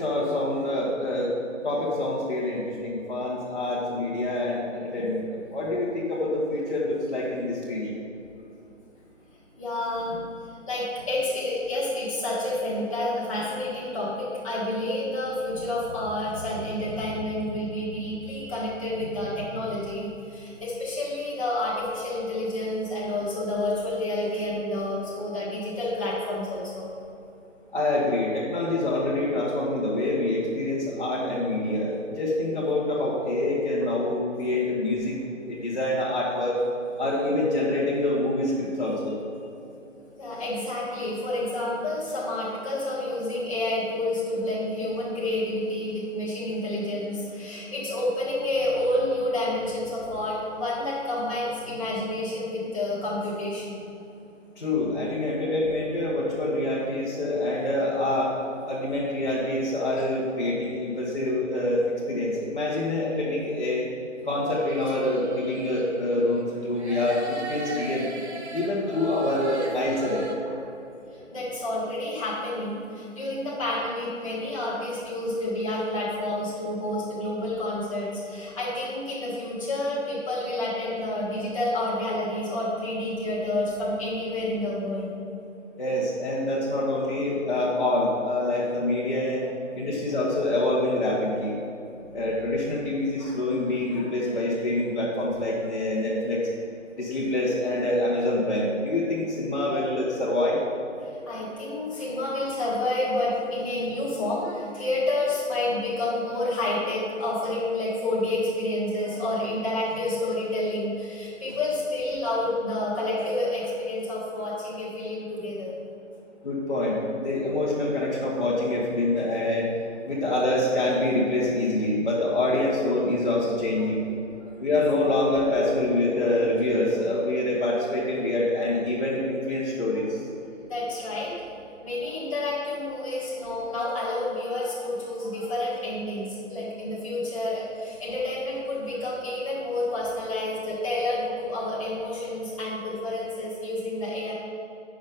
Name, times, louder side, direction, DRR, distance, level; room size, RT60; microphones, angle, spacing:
voice 1, 0.0-1.3 1.6-8.0 27.7-36.6 37.0-39.2 54.5-58.3 58.6-63.8 64.3-68.2 68.5-70.2 85.8-89.4 89.7-91.6 92.1-96.4 96.9-100.6 116.4-119.7 120.0-124.0 124.6-130.2, left 1 dB, 45° left, -8 dB, 1.4 m, -26 dB
voice 2, 9.6-26.9 40.2-53.9 70.4-70.6 71.1-85.1 89.4-89.8 93.2-93.3 93.9-94.4 101.0-115.8 123.8-123.9 124.4-124.5 129.9-130.0 130.7-131.4 131.8-144.3, left 1 dB, 25° left, -9 dB, 1.6 m, -29 dB
sound 1, 64.5-66.4 66.7-70.3, right 2 dB, 55° right, 1.1 m, -37 dB
8.9 x 6.3 x 3.8 m, 2.8 s
figure-of-eight pair, 170°, 38 cm